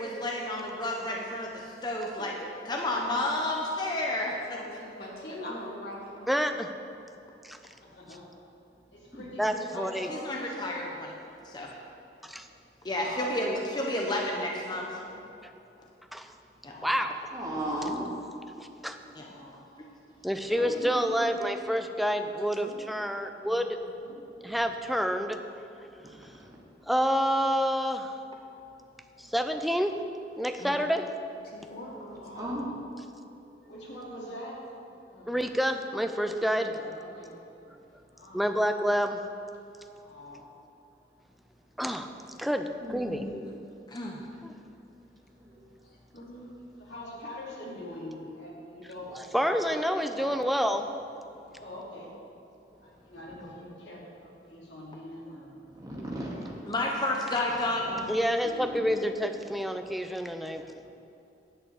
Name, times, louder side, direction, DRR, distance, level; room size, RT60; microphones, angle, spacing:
voice 1, 0.0-2.3 2.6-4.6 10.1-11.1 11.4-11.7 12.8-15.0 16.6-16.7 19.1-19.3 30.6-30.8 43.9-44.2 56.7-57.8, left 1 dB, 25° left, -1 dB, 0.8 m, -31 dB
voice 2, 2.1-2.5 4.5-6.3 13.0-14.3 14.6-15.0 22.6-22.8 23.5-23.8 24.0-24.2 31.4-32.5 45.8-46.6, left 1 dB, 60° left, -4 dB, 2.4 m, -44 dB
voice 3, 6.3-6.7 7.4-7.6 9.4-10.1 12.2-12.4 15.4-15.5 16.1-16.3 16.8-17.1 18.6-19.0 20.2-23.8 24.4-25.4 26.9-28.1 29.2-30.0 30.4-31.1 35.3-36.7 38.3-39.2 41.8-42.1 42.4-43.2 49.1-50.9 58.1-60.7, equal, ahead, 6 dB, 0.5 m, -28 dB
voice 4, 7.8-8.2 8.9-10.7 13.0-13.5 16.6-17.1 19.0-19.6 20.5-21.4 32.1-32.5 33.6-34.6 34.9-35.5 36.4-37.3 37.6-38.5 40.0-40.4 43.1-43.4 46.8-49.6 50.2-50.4 51.5-52.1 52.8-55.5 57.8-58.1, left 1 dB, 85° left, -4 dB, 2.7 m, -43 dB
voice 5, 17.3-18.0 20.5-20.6 24.5-24.6 32.4-32.7 42.8-43.4 45.4-45.6 55.7-56.3 58.4-58.9 60.3-60.6, right 1 dB, 20° right, -5 dB, 2.2 m, -36 dB
11.0 x 5.5 x 8.0 m, 2.8 s
head